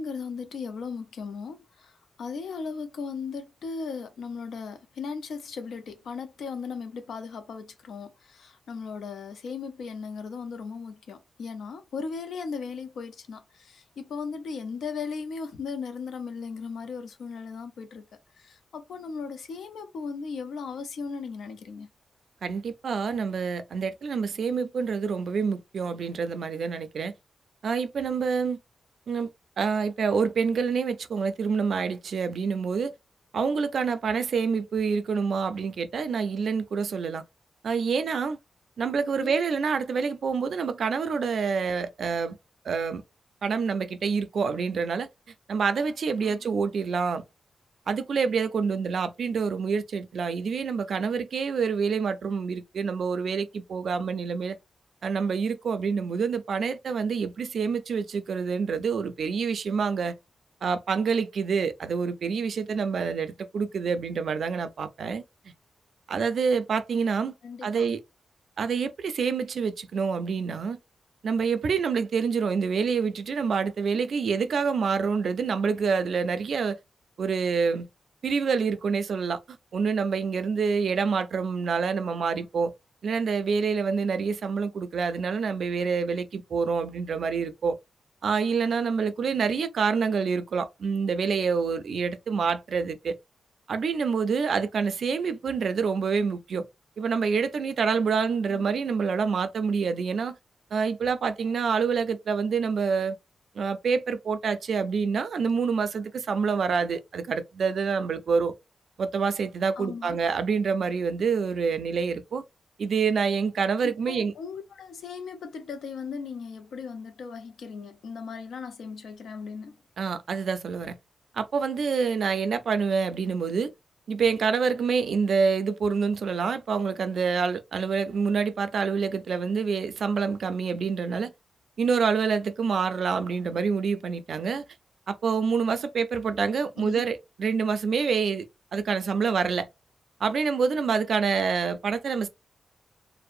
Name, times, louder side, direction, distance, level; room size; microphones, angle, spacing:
voice 1, 0.0-1.9 2.2-18.0 18.4-21.9 39.2-39.4 46.2-46.6 67.4-67.9 98.5-98.7 109.8-110.2 113.8-119.8 136.8-137.1, left 5 dB, 80° left, 0.5 m, -37 dB
voice 2, 22.4-27.1 27.6-28.6 29.1-29.3 29.6-32.9 33.3-37.2 37.6-38.4 38.8-42.4 42.6-43.0 43.4-45.1 45.5-47.2 47.9-54.6 55.0-60.1 60.6-65.2 66.1-67.3 67.6-68.0 68.6-70.8 71.2-76.8 77.2-77.9 78.2-79.4 79.7-82.7 83.0-87.8 88.2-93.2 93.7-96.6 97.0-100.4 100.7-103.2 103.6-108.5 109.0-112.4 112.8-114.3 120.0-121.0 121.3-123.7 124.1-131.3 131.8-134.6 135.1-138.4 138.7-139.7 140.2-142.3, right 5 dB, 55° right, 0.3 m, -27 dB
2.6 x 2.0 x 2.4 m
wide cardioid pair, 175°, 0 cm